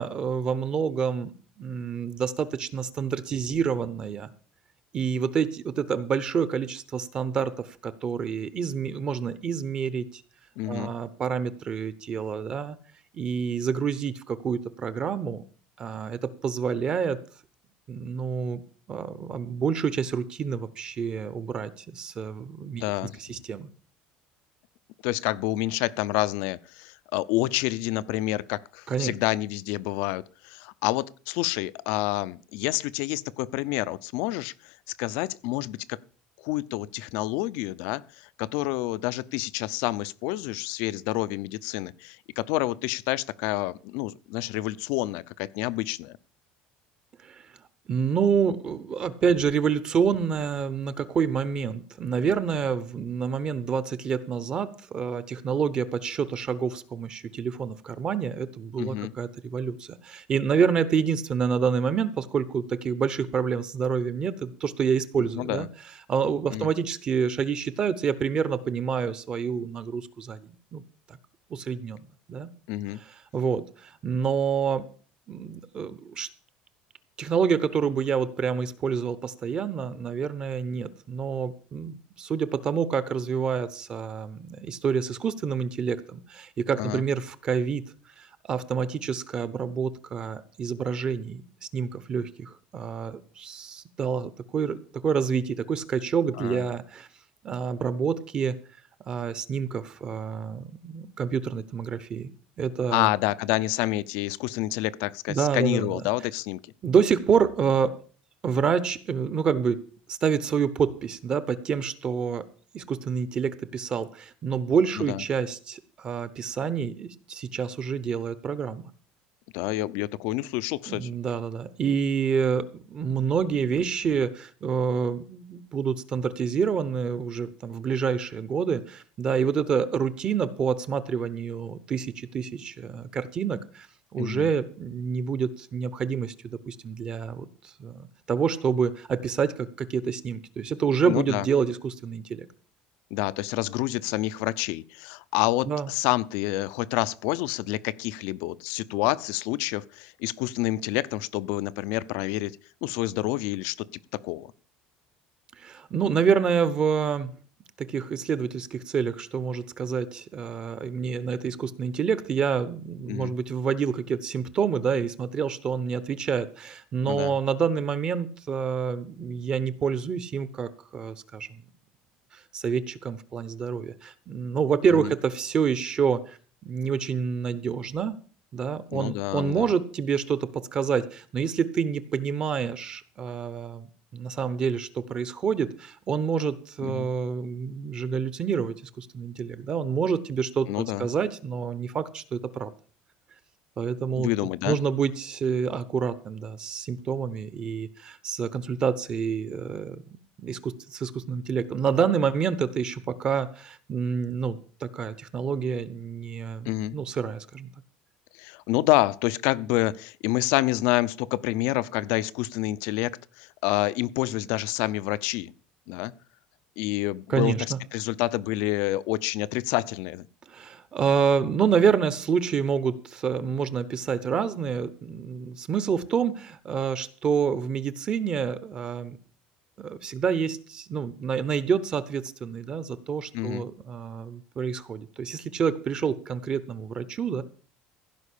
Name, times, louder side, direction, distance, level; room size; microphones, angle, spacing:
voice 1, 0.0-1.3 1.6-4.3 4.9-10.2 10.7-12.8 13.1-15.4 15.8-17.2 17.9-18.6 18.9-22.8 23.2-23.7 28.9-29.1 47.2-47.4 47.9-65.7 66.1-70.8 71.1-71.2 71.5-72.0 72.3-72.5 73.0-74.9 75.3-76.3 77.2-87.8 88.2-91.4 91.7-97.1 97.4-98.6 99.1-102.3 102.6-103.1 105.3-106.0 106.8-108.0 108.4-112.4 112.7-118.8 120.9-133.9 134.1-142.5 145.7-145.9 155.6-157.3 157.8-171.5 172.3-176.4 176.6-178.2 178.5-183.9 184.1-192.7 193.8-194.3 194.6-200.0 200.4-207.7 217.3-217.8 220.5-229.2 229.8-237.4, right 6 dB, 25° right, 0.8 m, -28 dB
voice 2, 10.6-10.9 22.8-23.2 25.0-36.0 36.4-46.2 58.8-59.1 65.2-65.7 66.5-66.7 72.7-73.0 86.8-87.0 96.4-96.7 102.9-106.6 115.0-115.2 119.5-121.1 134.2-134.5 141.1-141.5 143.1-152.5 152.8-153.9 154.1-154.5 163.1-163.3 167.0-167.3 175.0-175.1 178.9-179.7 186.8-187.1 190.7-191.1 194.1-194.8 206.7-207.0 208.4-215.5 215.9-216.1 216.8-217.5 217.9-220.3 233.3-233.6, left 17 dB, 75° left, 0.6 m, -28 dB
16.0 x 5.4 x 8.5 m
cardioid pair, 175°, 3 cm